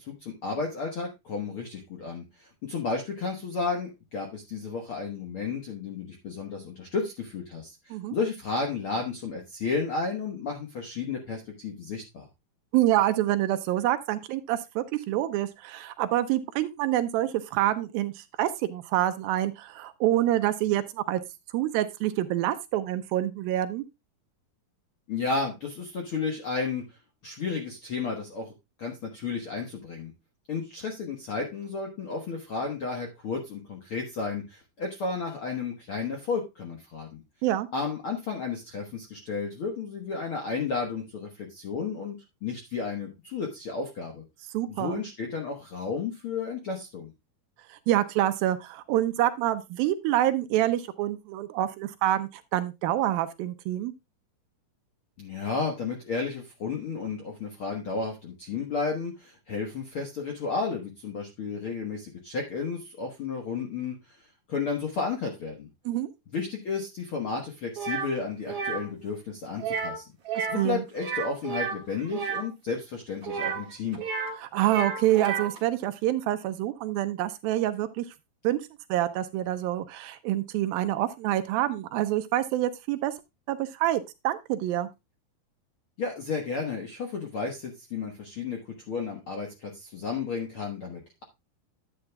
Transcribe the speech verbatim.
Bezug zum Arbeitsalltag kommen richtig gut an. Und zum Beispiel kannst du sagen, gab es diese Woche einen Moment, in dem du dich besonders unterstützt gefühlt hast? Und Mhm. solche Fragen laden zum Erzählen ein und machen verschiedene Perspektiven sichtbar. Ja, also wenn du das so sagst, dann klingt das wirklich logisch. Aber wie bringt man denn solche Fragen in stressigen Phasen ein, ohne dass sie jetzt noch als zusätzliche Belastung empfunden werden? Ja, das ist natürlich ein schwieriges Thema, das auch ganz natürlich einzubringen. In stressigen Zeiten sollten offene Fragen daher kurz und konkret sein. Etwa nach einem kleinen Erfolg kann man fragen. Ja. Am Anfang eines Treffens gestellt, wirken sie wie eine Einladung zur Reflexion und nicht wie eine zusätzliche Aufgabe. So Super. entsteht dann auch Raum für Entlastung. Ja, klasse. Und sag mal, wie bleiben ehrliche Runden und offene Fragen dann dauerhaft im Team? Ja, damit ehrliche Runden und offene Fragen dauerhaft im Team bleiben, helfen feste Rituale, wie zum Beispiel regelmäßige Check-ins, offene Runden können dann so verankert werden. Mhm. Wichtig ist, die Formate flexibel an die aktuellen Bedürfnisse anzupassen. So Verstehe. bleibt echte Offenheit lebendig und selbstverständlich auch im Team. Ah, okay, also das werde ich auf jeden Fall versuchen, denn das wäre ja wirklich wünschenswert, dass wir da so im Team eine Offenheit haben. Also ich weiß ja jetzt viel besser Bescheid. Danke dir. Ja, sehr gerne. Ich hoffe, du weißt jetzt, wie man verschiedene Kulturen am Arbeitsplatz zusammenbringen kann, damit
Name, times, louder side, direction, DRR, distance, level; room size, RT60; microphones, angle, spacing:
voice 1, 0.1-12.2 25.1-26.8 27.2-28.5 28.8-30.1 30.5-37.2 37.7-44.2 44.7-47.1 55.2-63.9 64.5-65.7 66.3-70.0 70.5-74.0 86.0-88.6 88.9-91.2, left 4 dB, 65° left, 2 dB, 1.4 m, -32 dB
voice 2, 12.7-21.2 21.5-23.8 37.4-37.7 44.5-45.0 47.7-53.9 65.9-66.1 70.3-70.8 74.4-78.1 78.4-78.6 78.9-83.1 83.5-84.9, right 13 dB, 80° right, 11 dB, 2.3 m, -27 dB
sound 1, 67.8-68.1 68.5-68.8 69.6-70.0 70.3-70.7 70.9-72.5 73.2-74.4 74.6-75.6, right 6 dB, 45° right, 2.3 m, -31 dB
10.5 x 8.8 x 2.3 m, 0.23 s
omnidirectional pair, 4.4 m